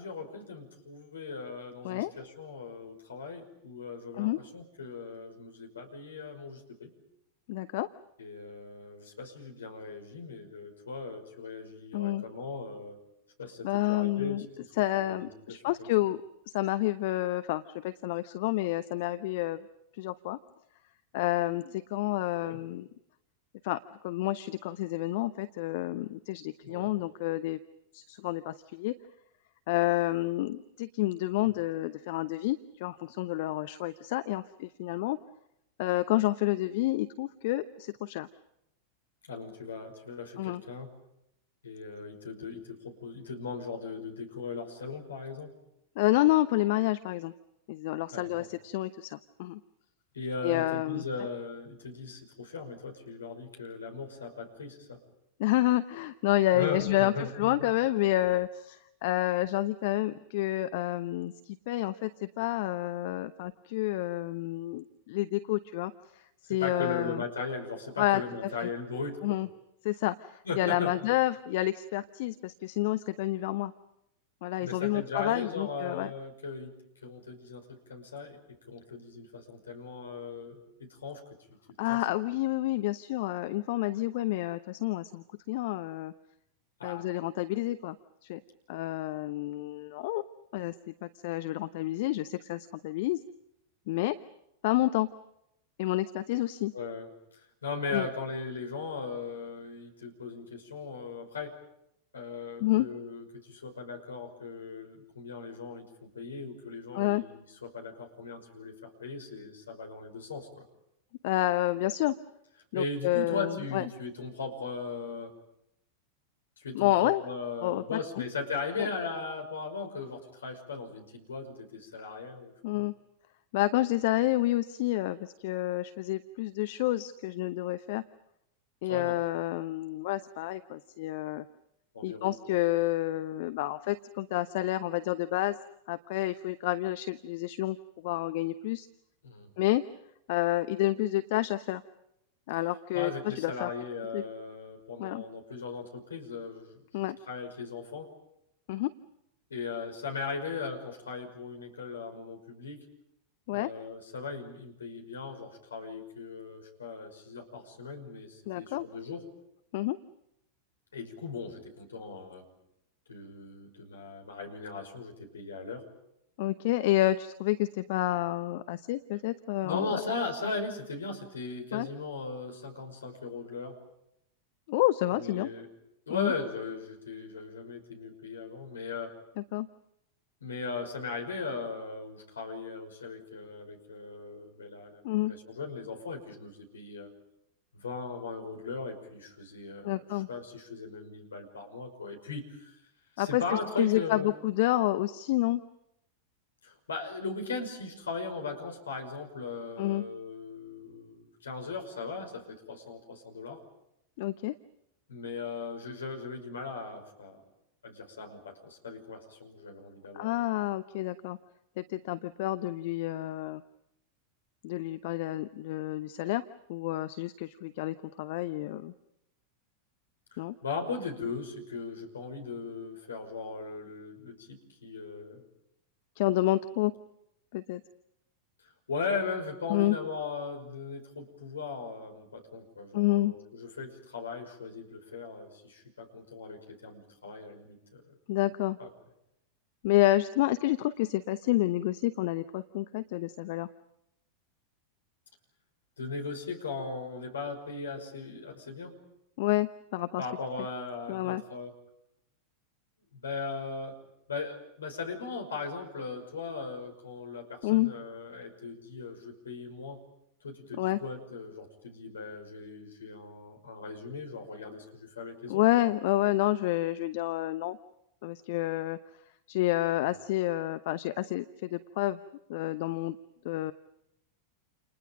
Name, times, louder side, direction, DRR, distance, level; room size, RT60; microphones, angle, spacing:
voice 1, 0.0-6.9 8.2-13.0 13.4-14.7 15.0-15.9 22.4-22.6 26.6-26.9 31.4-31.5 39.3-40.9 41.6-45.5 48.1-48.5 50.1-55.0 56.5-57.7 66.4-69.4 70.4-71.1 74.6-76.7 77.0-78.4 78.7-81.2 81.8-82.0 83.8-83.9 86.8-87.1 96.7-97.1 97.6-101.6 102.1-110.6 112.7-115.4 116.6-122.8 128.9-129.1 131.9-132.3 139.2-139.5 142.9-148.1 149.5-152.8 153.5-159.2 160.9-162.4 163.1-165.9 169.6-173.8 175.1-175.7 176.1-179.2 180.4-185.0 185.3-187.1 187.7-192.8 193.2-194.3 196.6-203.6 205.1-207.4 207.8-210.4 220.3-225.4 228.9-238.2 238.8-238.9 246.0-249.0 250.2-251.7 253.1-254.0 254.3-260.0 260.4-265.6, left 4 dB, 70° left, 4 dB, 5.7 m, -38 dB
voice 2, 7.5-7.9 11.9-12.2 13.6-14.5 14.8-16.2 16.5-19.6 19.9-20.4 21.1-22.9 23.6-23.8 24.0-27.6 27.9-28.9 29.7-35.2 35.8-38.3 40.4-40.6 46.0-47.3 47.7-49.6 50.4-51.0 55.4-66.2 66.5-67.2 68.0-68.2 68.6-68.7 69.2-69.5 69.8-73.7 74.4-76.1 81.8-86.1 86.8-88.0 88.2-88.4 88.7-90.3 90.5-93.2 93.9-94.2 94.6-95.1 95.8-96.7 97.9-98.1 102.6-102.9 106.9-107.2 111.2-112.1 112.7-113.9 116.7-117.2 117.6-118.0 118.8-118.9 122.6-122.9 123.5-128.0 128.8-131.4 132.0-135.6 135.9-138.9 139.6-139.8 140.3-141.8 142.5-143.7 144.1-144.2 145.0-145.2 146.9-147.2 148.7-148.9 153.5-153.7 158.5-158.8 159.7-160.0 166.4-170.0 171.7-171.9 174.7-175.5 176.1-176.3 179.5-179.7 185.0-185.3 189.8-190.3 193.2-195.6 199.8-200.0 204.2-204.5 210.1-211.4 211.8-213.6 214.6-216.4 216.7-218.9 220.4-220.5 226.2-226.9 227.5-227.8 229.7-230.0 232.9-233.3 238.3-238.8 239.8-243.7 249.4-250.2 251.1-251.4 257.6-257.9 260.8-261.0 265.5-267.8 268.2-269.0 269.5-272.2 272.5-273.2 273.4-273.7, left 16 dB, 50° left, 13 dB, 0.9 m, -29 dB
30.0 x 29.5 x 5.3 m, 0.81 s
figure-of-eight pair, 90°, 0 cm